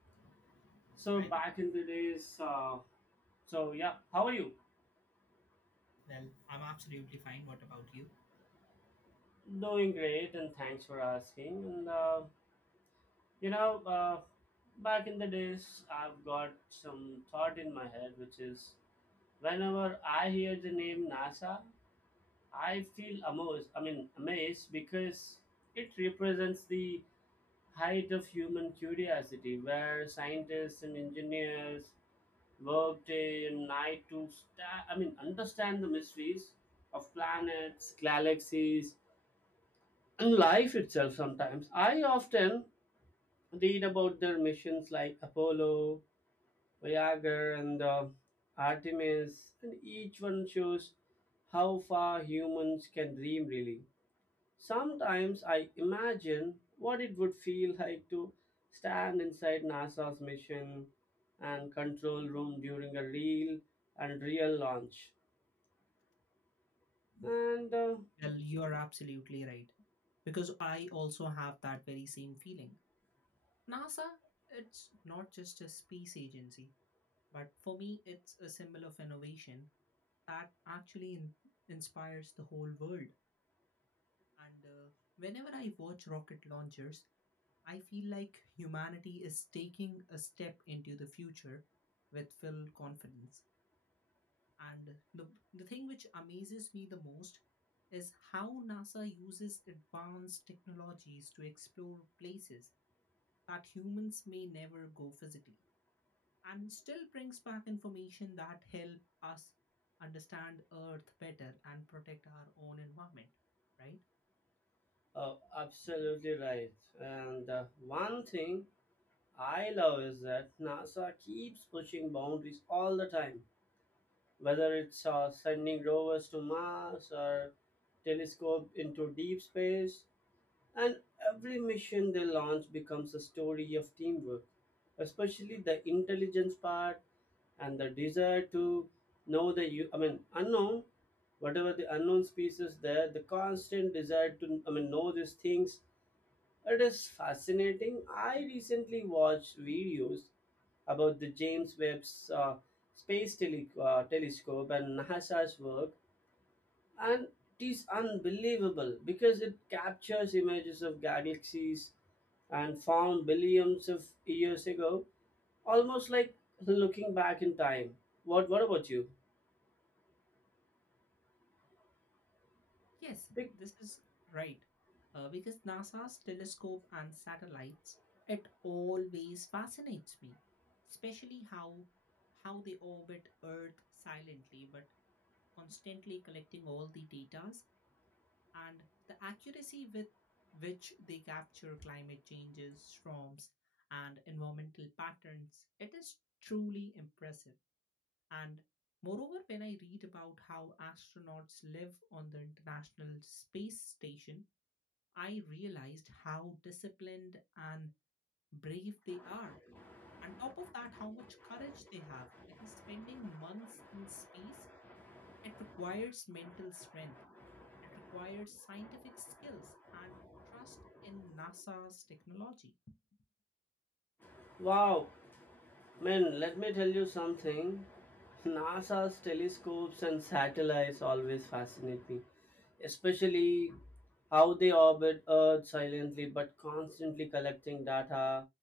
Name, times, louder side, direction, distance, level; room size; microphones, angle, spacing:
voice 1, 0.2-1.4 6.1-8.1 67.2-67.3 68.2-69.6 70.3-72.7 73.7-74.2 74.5-76.7 77.3-79.7 80.3-81.3 81.7-83.1 84.4-84.9 85.2-87.0 87.6-91.6 92.1-93.3 94.6-97.4 97.9-100.4 100.7-102.6 103.5-105.5 106.4-109.5 110.0-113.3 113.8-114.0 173.0-173.3 173.5-174.0 174.3-174.6 175.1-177.9 178.3-180.4 181.0-181.8 182.4-183.7 184.0-184.8 185.6-187.6 188.5-188.8 189.2-190.1 190.5-193.5 193.9-196.1 196.4-197.5 198.3-198.6 199.0-204.4 205.1-207.9 208.5-209.6 210.2-211.2 211.5-212.3 212.6-214.6 215.4-217.2 217.9-218.9 219.2-219.6 219.9-220.2 220.5-220.8 221.0-222.7, left 3 dB, 75° left, 0.6 m, -47 dB
voice 2, 1.0-2.8 3.5-4.5 9.5-12.3 13.4-14.2 14.8-18.7 19.4-21.7 22.5-25.3 25.8-27.0 27.8-31.8 32.6-36.5 36.9-38.9 40.2-42.6 43.5-46.0 46.8-48.1 48.6-50.9 51.5-53.8 54.6-58.3 58.8-60.8 61.4-63.6 64.0-65.1 67.2-68.0 115.1-116.7 116.9-118.6 119.4-123.4 124.4-127.5 128.1-130.0 130.7-134.4 135.0-137.0 137.6-138.8 139.3-140.8 141.4-145.8 146.6-150.2 150.9-152.6 153.1-155.9 157.0-157.3 157.6-161.9 162.5-165.0 165.7-166.3 166.6-167.9 168.2-169.1 173.4-173.5 209.9-210.4 212.6-213.2 214.0-215.6 217.2-218.1 218.8-219.0 220.0-221.1 224.2-232.2 232.8-233.8 234.3-238.4, left 1 dB, 10° left, 0.6 m, -35 dB
2.8 x 2.2 x 2.4 m
head